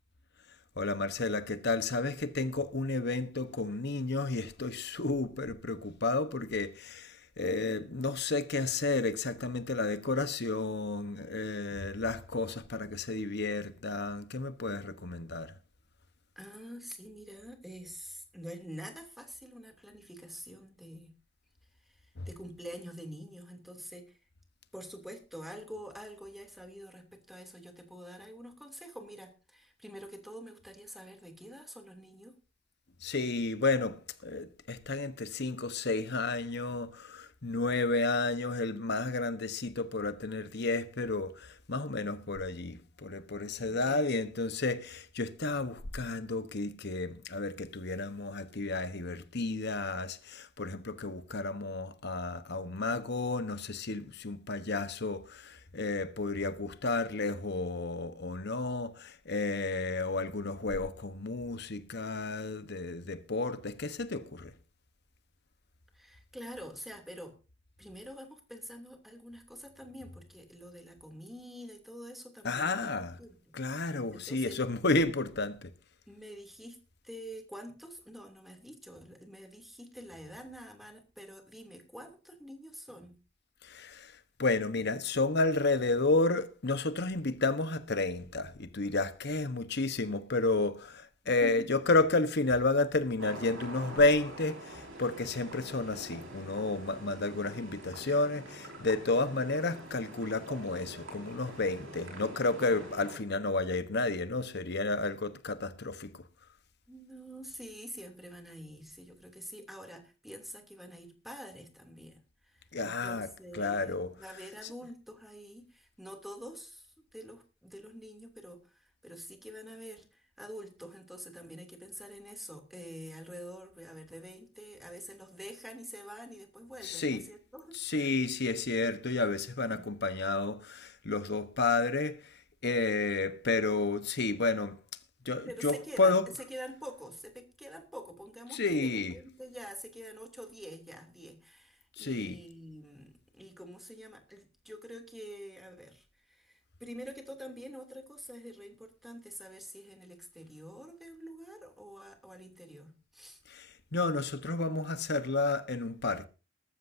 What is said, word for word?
Hola Marcela, ¿qué tal? Sabes que tengo un evento con niños y estoy súper preocupado porque eh, no sé qué hacer exactamente la decoración, eh, las cosas para que se diviertan. ¿Qué me puedes recomendar? Ah, sí, mira, es, no es nada fácil una planificación de, de cumpleaños de niños. Entonces, por supuesto, algo, algo ya he sabido respecto a eso. Yo te puedo dar algunos consejos. Mira, primero que todo me gustaría saber de qué edad son los niños. Sí, bueno, eh, están entre cinco, seis años, nueve años, el más grandecito podrá tener diez, pero más o menos por allí, por, por esa edad. Y Ya. entonces yo estaba buscando que, que, a ver, que tuviéramos actividades divertidas, por ejemplo, que buscáramos a, a un mago, no sé si, si un payaso eh, podría gustarles o, o no, eh, o algunos juegos con música, de deportes, ¿qué se te ocurre? Claro, o sea, pero primero vamos pensando algunas cosas también, porque lo de la comida y todo eso también es Ah, importante. claro, sí, Entonces, eso es muy importante. me dijiste cuántos, no, no me has dicho, me dijiste la edad nada más, pero dime, ¿cuántos niños son? Bueno, mira, son alrededor, nosotros invitamos a treinta y tú dirás que es muchísimo, pero eh, yo creo que al final van a terminar yendo unos veinte porque siempre son así. Uno ma- manda algunas invitaciones, de todas maneras calcula como eso, como unos veinte. No creo que al final no vaya a ir nadie, ¿no? Sería algo catastrófico. No, sí, siempre van a ir, sí, yo creo que sí. Ahora, piensa que van a ir padres también. Ah, Entonces, claro. va a haber adultos ahí, no todos de los, de los niños, pero, pero sí que van a haber adultos. Entonces, también hay que pensar en eso. Eh, alrededor, a ver, de veinte, a veces los dejan y se van y después vuelven, ¿no es Sí, cierto? sí, sí es cierto y a veces van acompañados los dos padres, eh, pero sí, bueno, yo, Pero se yo quedan, puedo, se quedan pocos, se pe- quedan pocos. Pongamos que de sí, repente ya se quedan ocho o diez, ya, diez. sí, Y, y ¿cómo se llama? Eh, Yo creo que, a ver, primero que todo también otra cosa es re importante saber si es en el exterior de un lugar o, a- o al interior. no, nosotros vamos a hacerla en un parque.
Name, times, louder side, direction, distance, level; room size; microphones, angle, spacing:
voice 1, 0.8-15.6 22.2-22.3 33.0-64.5 72.4-73.2 73.5-75.7 83.6-106.2 112.7-113.3 113.5-114.1 126.8-127.2 127.7-134.8 135.2-136.3 138.5-139.2 142.0-142.4 153.5-156.3, left 3 dB, 55° left, 1.2 m, -31 dB
voice 2, 16.4-21.2 21.8-24.2 24.7-32.4 43.6-44.0 65.9-67.4 67.8-74.6 76.1-76.8 77.0-83.1 91.2-91.8 106.9-128.1 129.7-129.9 135.5-153.4, equal, ahead, 2.9 m, -47 dB
sound 1, 93.2-103.2, right 1 dB, 75° right, 5.3 m, -46 dB
19.0 x 14.0 x 2.8 m
head